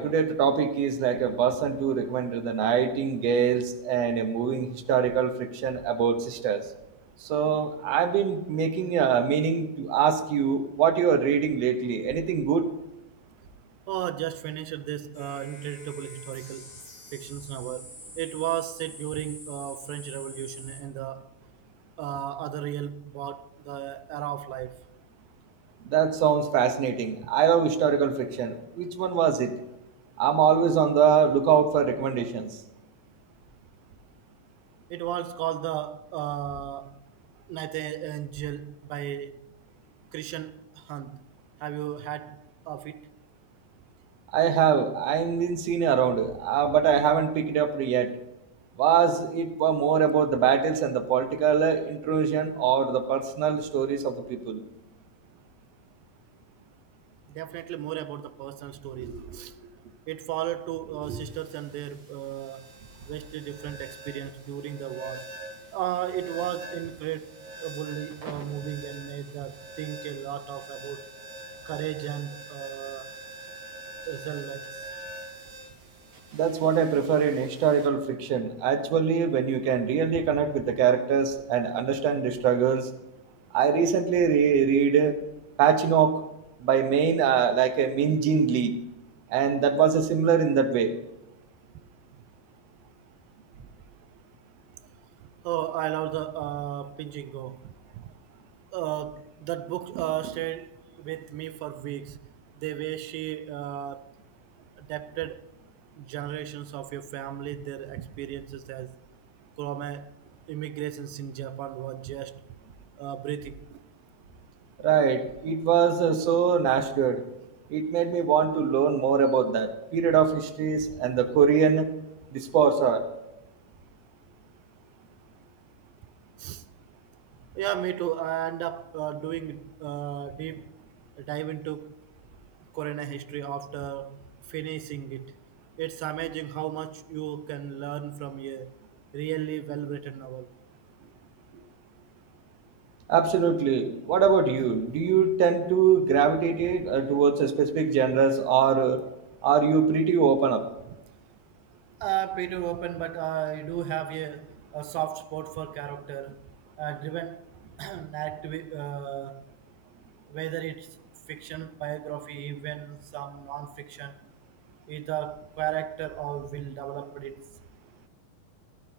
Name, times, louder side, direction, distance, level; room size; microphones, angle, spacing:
voice 1, 0.0-6.6 7.2-12.7 25.8-29.5 30.2-32.5 44.3-48.1 48.8-54.6 59.0-59.5 61.1-61.2 76.3-82.9 83.5-85.1 85.6-86.1 86.6-88.7 89.3-90.9 114.8-117.2 117.7-121.9 122.3-123.0 143.1-149.0 149.4-150.6, right 7 dB, 70° right, 1.6 m, -23 dB
voice 2, 13.9-16.7 17.1-21.3 22.0-24.8 34.9-37.0 37.5-39.5 40.1-41.2 41.6-43.1 57.3-59.5 60.1-62.7 63.1-65.3 65.7-67.3 67.6-71.0 71.7-73.1 74.1-74.8 95.4-98.0 98.7-102.2 102.6-104.1 104.8-105.4 106.0-109.0 109.6-110.1 110.5-112.4 113.0-113.8 126.4-126.6 127.5-130.7 131.2-131.9 132.7-135.3 135.8-138.7 139.1-140.5 152.0-156.4 156.8-157.4 157.8-159.5 160.3-160.9 161.3-164.2 164.9-167.5, right 12 dB, 90° right, 2.4 m, -34 dB
sound 1, 14.8-14.9 15.1-20.8, equal, 40° left, 3.4 m, -45 dB
sound 2, 61.0-77.9, right 1 dB, 45° right, 3.0 m, -44 dB
16.0 x 13.0 x 2.8 m
omnidirectional pair, 4.0 m